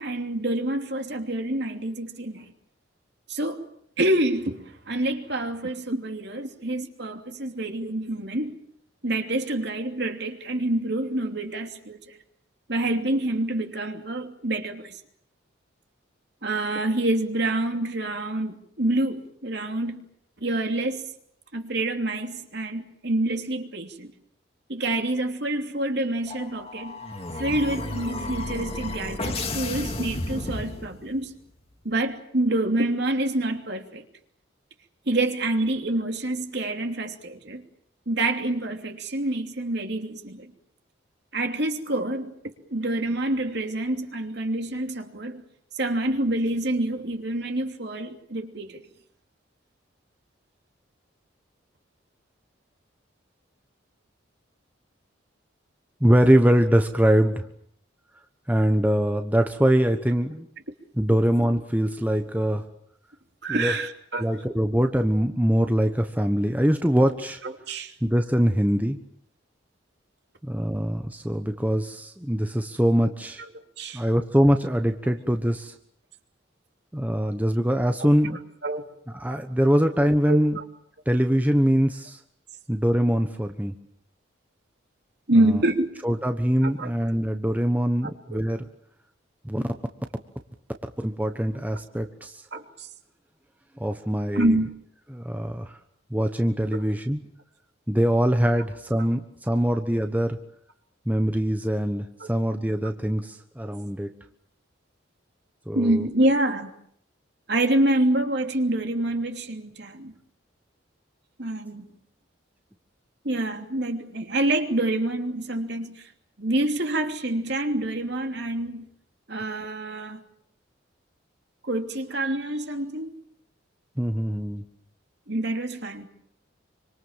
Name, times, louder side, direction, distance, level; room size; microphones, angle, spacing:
voice 1, 0.0-2.5 3.3-3.6 4.0-8.5 9.0-12.2 12.7-15.0 16.4-20.0 20.4-21.0 21.5-24.1 24.7-27.0 27.4-31.3 31.8-34.0 35.1-37.6 38.1-40.5 41.3-42.3 42.7-45.4 45.7-48.8 63.4-64.3 67.4-67.9 73.5-74.0 78.0-78.1 78.6-78.8 80.3-80.6 85.3-85.9 86.6-86.9 88.0-88.4 92.5-92.9 94.4-94.7 102.2-102.3 105.7-106.7 107.5-110.1 111.4-111.9 113.2-116.1 116.4-118.9 119.3-120.2 121.6-123.1 125.3-126.1, right 1 dB, 55° right, 2.9 m, -27 dB
sound 1, 26.3-31.3, left 2 dB, 30° left, 2.2 m, -33 dB
voice 2, 56.0-57.5 58.5-60.5 61.0-62.6 63.5-63.7 64.2-67.4 68.0-69.0 70.4-73.4 73.9-75.7 76.9-78.4 79.1-80.6 81.1-82.2 82.7-83.7 85.4-85.6 86.0-88.6 89.4-89.6 91.0-92.4 93.8-94.5 95.1-95.8 96.1-97.2 97.9-100.4 101.1-104.1 105.7-106.0 124.0-124.6, equal, 10° right, 1.2 m, -23 dB
26.5 x 25.5 x 7.4 m
head